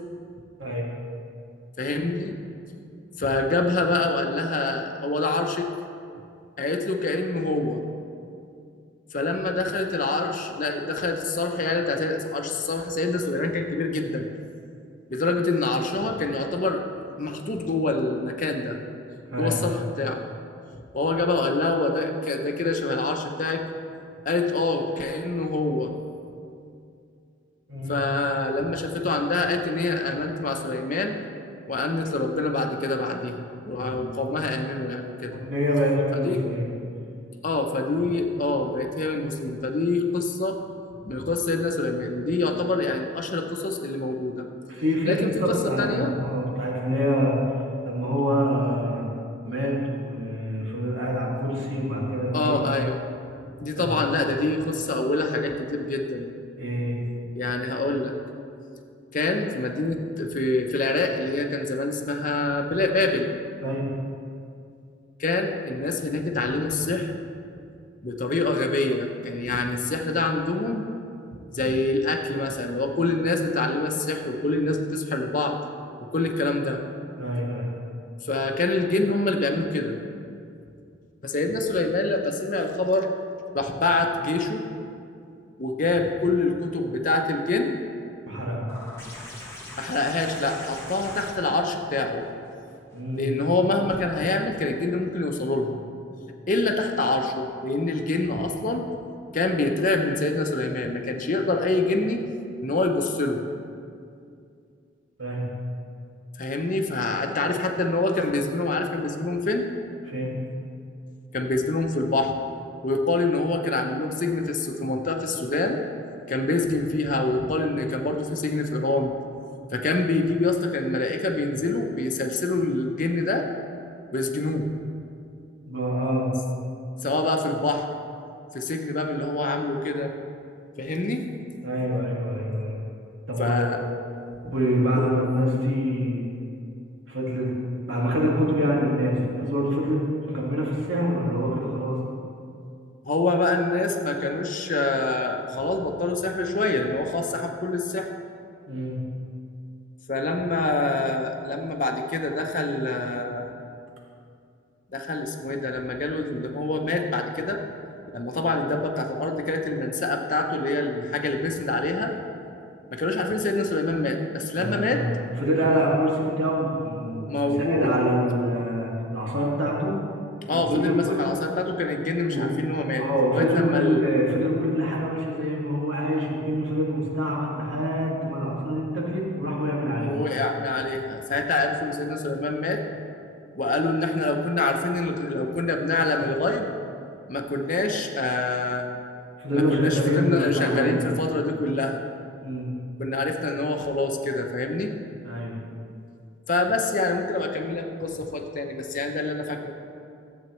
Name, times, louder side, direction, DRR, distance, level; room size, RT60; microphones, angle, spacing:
voice 1, 1.8-2.3 3.2-5.7 6.6-7.8 9.1-14.3 15.1-16.8 17.2-18.8 19.3-20.2 20.9-23.6 24.3-25.9 27.9-31.1 31.7-35.4 36.2-36.4 37.4-40.6 41.0-44.4 45.0-46.1 52.3-53.0 53.6-56.3 57.3-58.1 59.1-63.3 65.2-67.1 68.0-70.9 71.5-75.6 76.0-76.8 78.2-79.9 81.2-83.1 83.5-84.6 85.6-87.8 89.8-92.2 93.2-95.8 96.5-98.9 99.3-102.2 102.6-103.4 106.4-109.7 111.3-112.3 112.8-115.8 116.3-119.1 119.7-123.4 124.1-124.7 127.0-127.9 128.5-130.1 130.8-131.2 133.4-133.8 134.9-135.1 143.0-148.1 150.1-153.5 154.9-157.6 158.1-162.1 162.9-165.0 167.3-167.9 170.5-173.1 173.3-174.1 180.0-182.8 183.6-186.7 187.3-188.9 189.5-192.0 193.0-194.9 196.5-199.7, left 2 dB, 45° left, 4 dB, 0.7 m, -26 dB
voice 2, 27.7-28.0 33.8-34.1 35.3-36.6 44.7-45.1 45.4-47.4 47.8-49.1 49.5-52.7 53.8-54.0 56.6-57.0 63.6-63.9 77.2-77.7 88.3-88.7 92.9-93.3 105.2-105.5 110.1-110.3 125.6-126.3 131.6-132.8 133.3-133.7 134.4-136.2 137.1-137.5 137.8-142.0 148.7-149.0 164.6-167.5 167.8-170.0 170.5-171.3 172.3-172.5 173.0-180.2 189.4-191.1 192.4-192.7 195.2-195.6, equal, 85° right, -3 dB, 2.0 m, -26 dB
sound 1, 88.7-94.0 95.3-95.4, left 1 dB, 15° left, 1.1 m, -42 dB
13.5 x 7.9 x 3.1 m, 2.4 s
head